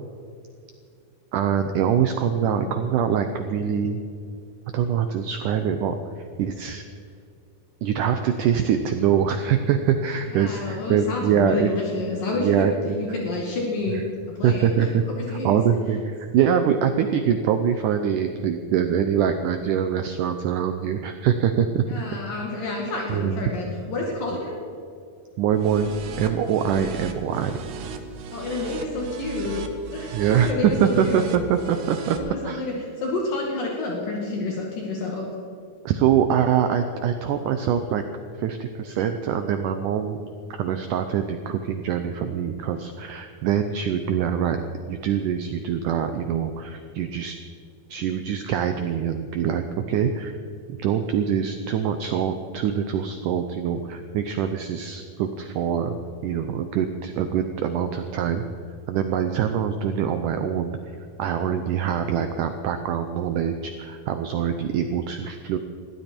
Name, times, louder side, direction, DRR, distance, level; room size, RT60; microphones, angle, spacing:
voice 1, 1.3-4.0 4.7-6.8 7.8-11.7 12.3-13.0 13.9-14.0 14.4-21.8 22.1-22.2 23.1-23.4 25.4-25.9 26.2-27.6 30.1-32.2 32.4-32.6 35.9-38.0 38.4-40.2 40.6-44.6 44.9-47.4 47.9-50.4 50.7-56.0 56.2-58.4 58.9-60.8 61.2-65.6, right 8 dB, 80° right, 7 dB, 1.8 m, -24 dB
voice 2, 10.3-14.0 14.4-15.6 21.9-24.6 28.3-29.6 29.9-31.2 32.2-35.2, left 2 dB, 60° left, -2 dB, 3.6 m, -29 dB
sound 1, 25.6-32.2, right 5 dB, 65° right, 1.7 m, -37 dB
20.5 x 15.5 x 4.5 m, 2.4 s
omnidirectional pair, 4.6 m